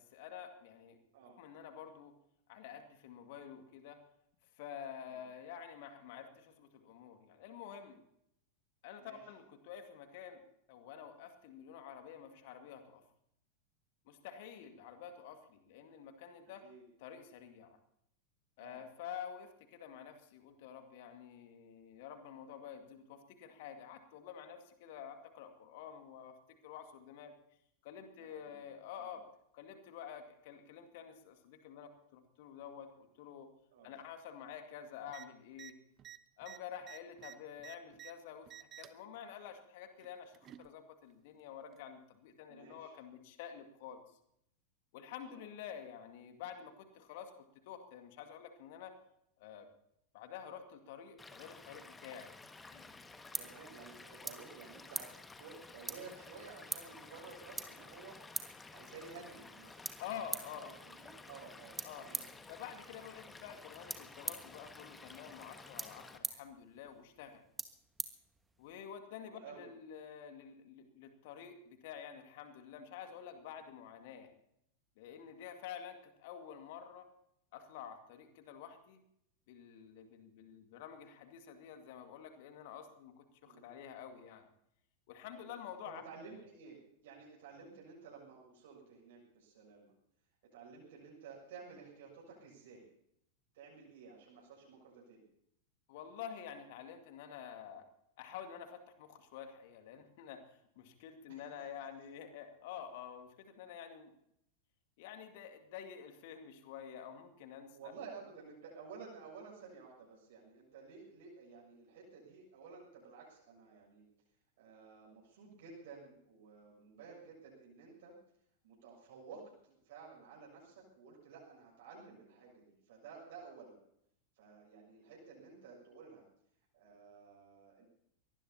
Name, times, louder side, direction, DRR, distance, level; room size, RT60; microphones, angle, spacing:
voice 1, 0.0-1.0 1.4-2.1 2.5-4.0 4.6-8.0 8.8-10.4 10.7-13.0 14.1-16.6 17.0-17.8 18.6-26.3 26.6-27.4 27.8-29.2 29.5-33.5 33.8-35.8 36.4-44.2 44.9-48.9 49.4-49.7 50.1-52.3 52.7-52.9 59.2-59.3 60.0-60.7 61.8-62.1 62.5-67.4 68.6-74.3 75.0-77.1 77.5-79.0 79.5-84.5 85.1-86.3 95.9-97.8 98.2-104.1 105.0-107.8, left 8 dB, 50° left, 6 dB, 2.1 m, -49 dB
voice 2, 28.2-28.7 29.0-29.2 33.7-33.9 42.5-42.9 45.2-45.5 53.3-58.2 58.7-59.9 60.6-62.3 62.9-63.1 69.1-69.7 83.4-83.7 85.3-85.5 85.8-89.9 90.5-92.9 93.5-95.2 101.3-101.5 107.7-114.1 114.6-118.1 118.6-123.7 124.3-126.2 126.7-127.8, right 5 dB, 55° right, -3 dB, 6.8 m, -53 dB
sound 1, 35.1-35.2 35.5-35.7 36.0-38.1 38.4-39.0 40.0-40.7 41.7-41.8, right 11 dB, 30° right, 0.9 m, -52 dB
Stream / Liquid, 51.2-66.2, left 3 dB, 10° left, 1.3 m, -54 dB
sound 2, 52.6-68.9, right 3 dB, 10° right, 1.6 m, -47 dB
24.0 x 19.0 x 2.9 m, 0.72 s
figure-of-eight pair, 90°, 0 cm